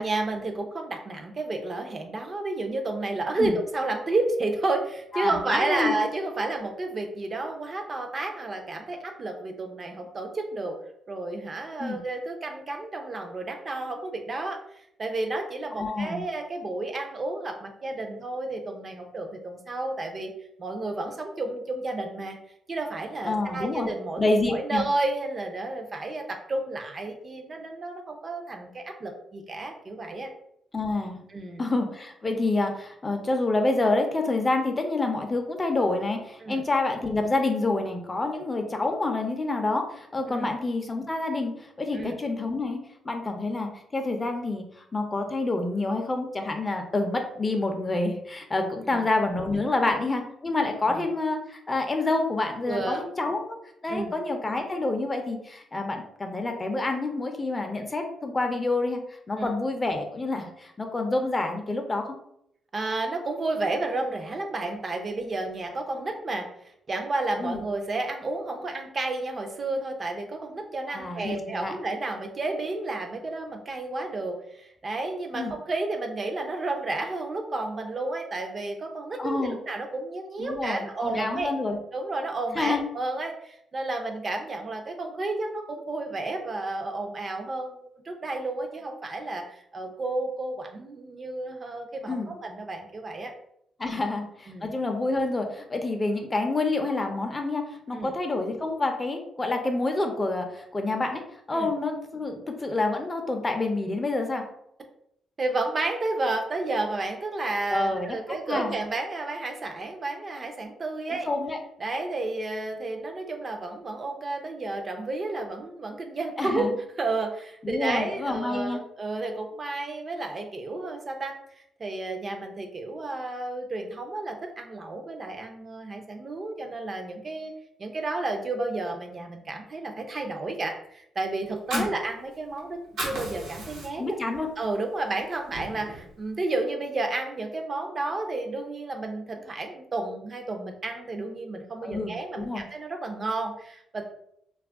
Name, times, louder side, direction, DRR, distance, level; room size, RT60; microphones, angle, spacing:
voice 1, 0.0-10.8 11.1-20.3 20.6-22.4 22.7-30.3 31.3-31.6 36.4-36.6 40.3-40.5 41.9-42.1 48.9-49.1 50.9-51.0 52.7-53.0 53.9-54.2 59.3-59.5 62.7-81.5 81.9-87.8 88.1-93.3 93.9-94.0 94.5-94.7 97.9-98.1 101.5-101.7 105.4-111.3 111.8-116.7 117.0-121.4 121.8-127.5 127.8-134.2 134.6-144.0, right 2 dB, 40° right, 4 dB, 0.4 m, -31 dB
voice 2, 5.1-5.9 11.8-12.0 15.8-16.2 23.2-23.9 24.2-24.8 30.7-31.2 31.6-42.8 43.0-44.6 44.9-53.6 53.8-62.0 67.4-67.6 70.9-71.7 75.3-75.5 79.2-79.6 80.4-81.8 82.5-82.8 92.1-92.3 93.8-101.2 101.5-104.4 107.7-108.2 108.5-108.7 111.1-111.6 116.4-116.7 117.6-118.8 131.7-131.9 134.0-134.5 141.8-142.6, left 2 dB, 25° left, 4 dB, 0.5 m, -28 dB
Fire, 131.4-132.6 132.8-134.2 134.6-134.8 135.2-136.1, right 1 dB, 85° right, 0.9 m, -35 dB
2.3 x 2.0 x 3.4 m, 0.74 s
cardioid pair, 90°, 0 cm